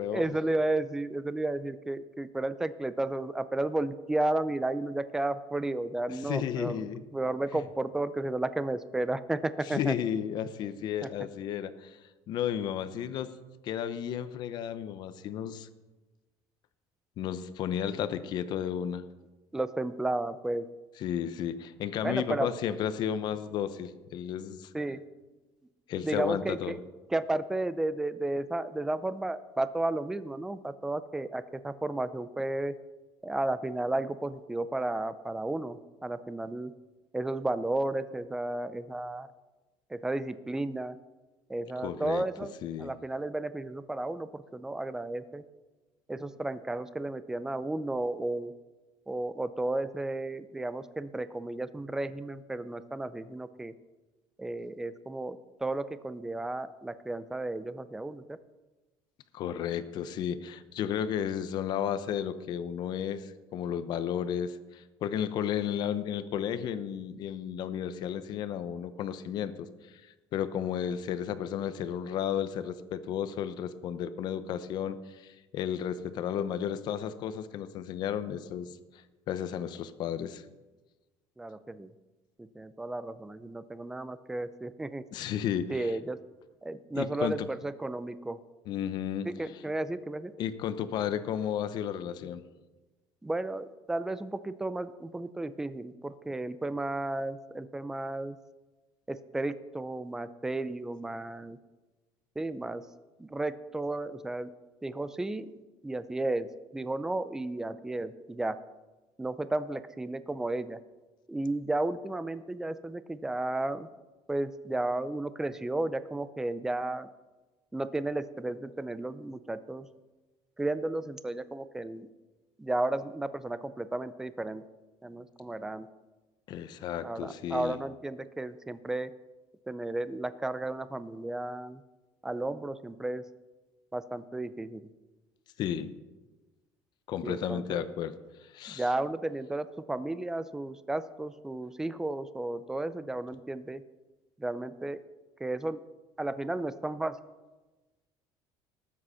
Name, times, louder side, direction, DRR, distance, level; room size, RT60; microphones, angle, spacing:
voice 1, 0.1-6.8 7.1-9.9 19.5-20.7 22.0-22.5 24.7-25.0 26.0-26.8 27.1-32.7 33.2-36.7 37.1-39.3 39.9-41.0 41.5-42.5 42.8-45.4 46.1-48.5 49.1-53.7 54.4-58.4 81.4-81.9 82.6-85.0 85.7-86.2 86.6-87.4 87.6-88.4 89.4-90.3 93.2-98.4 99.1-101.6 102.4-102.8 103.2-104.5 104.8-105.5 105.8-106.5 106.7-108.6 109.2-110.8 111.3-113.9 114.3-117.1 117.7-119.9 120.6-122.1 122.6-124.6 125.0-125.9 127.0-129.1 129.7-131.8 132.2-133.2 133.9-134.9 137.2-137.8 138.7-143.8 144.4-145.0 145.4-145.8 146.2-147.2, right 2 dB, 5° right, 13 dB, 0.5 m, -33 dB
voice 2, 6.1-7.0 7.5-7.6 9.6-12.0 12.3-13.3 13.6-15.7 17.2-19.0 21.0-24.7 25.9-26.8 41.8-42.9 59.3-69.7 70.3-78.8 79.3-80.4 85.1-86.0 86.9-87.5 88.6-89.6 90.4-92.4 126.5-127.8 135.6-136.0 137.1-138.2 138.4-138.9, left 9 dB, 45° left, 12 dB, 0.8 m, -33 dB
19.5 x 7.7 x 5.6 m, 1.2 s
cardioid pair, 165°, 10 cm